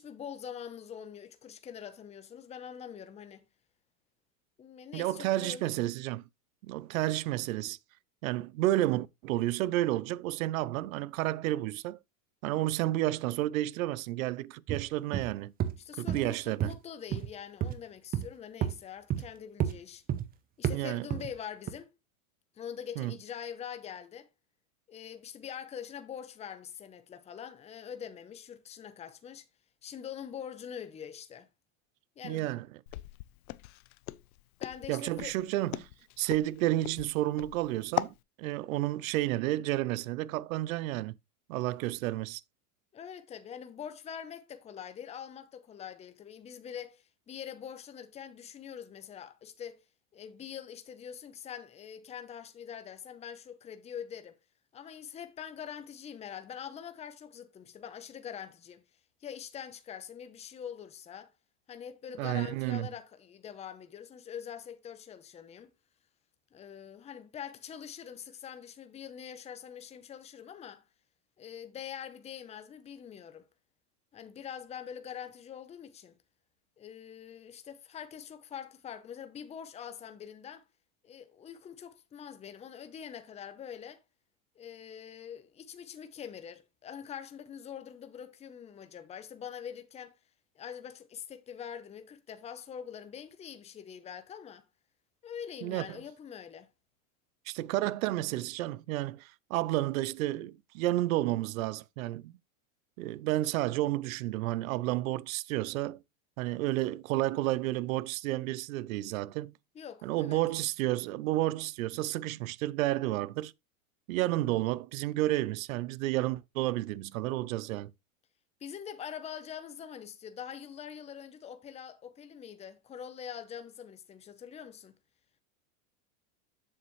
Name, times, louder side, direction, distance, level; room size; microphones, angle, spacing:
voice 1, 0.0-3.5 4.6-5.6 15.8-20.0 20.6-21.9 22.5-24.3 24.9-29.5 29.8-31.5 32.2-32.5 34.6-35.3 42.9-49.8 50.1-54.4 54.7-58.8 59.2-61.3 61.7-65.7 66.5-70.8 71.4-73.5 74.1-76.1 76.8-80.6 81.0-84.0 84.6-90.1 90.5-94.6 95.2-96.7 109.7-110.4 118.6-124.9, left 8 dB, 15° left, 0.8 m, -44 dB
voice 2, 4.9-6.2 6.6-7.8 8.2-12.0 12.4-15.5 16.0-16.7 20.7-21.1 23.0-23.2 32.2-32.7 34.9-35.9 36.2-41.1 41.5-42.4 62.2-62.9 95.6-96.0 97.5-102.3 103.0-106.0 106.4-109.5 110.0-113.5 114.1-117.9, right 16 dB, 75° right, 0.6 m, -31 dB
Footsteps Walking On Wooden Floor Fast Pace, 14.7-14.9 15.1-15.3 15.6-15.7 16.1-16.2 16.6-16.8 17.1-17.3 17.6-17.8 18.1-18.3 18.6-18.7 19.1-19.3 19.6-19.7 20.1-20.2 20.6-20.8 21.1-21.3 21.7-21.8, right 10 dB, 20° right, 0.6 m, -30 dB
Walk footsteps, 32.9-38.2, left 16 dB, 85° left, 0.6 m, -38 dB
7.4 x 6.8 x 3.1 m
supercardioid pair, 140°, 42 cm